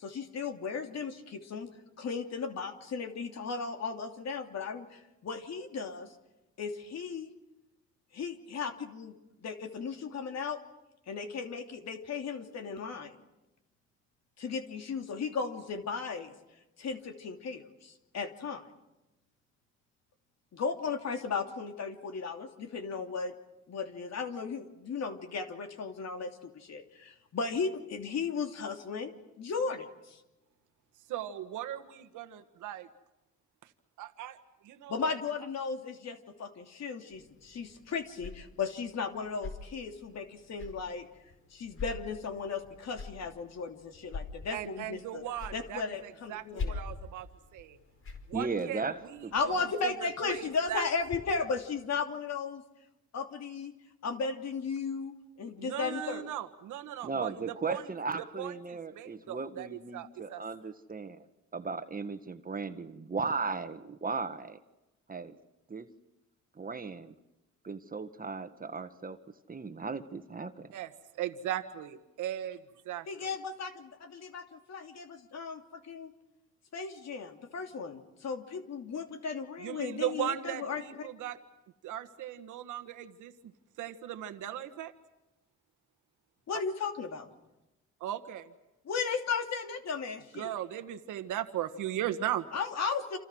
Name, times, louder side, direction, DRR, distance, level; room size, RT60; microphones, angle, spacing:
voice 1, 0.0-1.7 2.0-6.1 6.6-7.3 8.1-9.1 9.4-10.6 11.1-13.1 14.4-16.3 16.8-18.7 20.5-23.4 23.7-30.2 34.9-41.1 41.5-45.2 45.5-46.8 49.3-52.6 53.1-53.7 54.0-56.2 73.1-76.1 76.7-81.1 86.5-87.3 88.9-90.5 92.5-93.2, left 5 dB, 60° left, 5 dB, 2.9 m, -36 dB
voice 2, 31.1-32.9 33.6-33.7 34.0-35.2 44.5-47.8 48.3-50.8 55.6-57.3 57.7-57.9 58.4-60.4 70.7-73.3 79.6-81.4 81.8-83.3 83.8-84.9 88.0-88.5 90.3-92.5, right 11 dB, 85° right, 9 dB, 1.6 m, -38 dB
sound 1, 37.1-51.2, left 4 dB, 45° left, 5.0 m, -45 dB
voice 3, 48.3-49.3 57.0-61.2 61.5-64.6 65.1-65.3 65.7-65.9 66.6-67.1 67.6-69.2 69.5-70.7, right 4 dB, 30° right, 9 dB, 1.5 m, -36 dB
29.0 x 27.0 x 6.3 m, 0.99 s
cardioid pair, 90°, 30 cm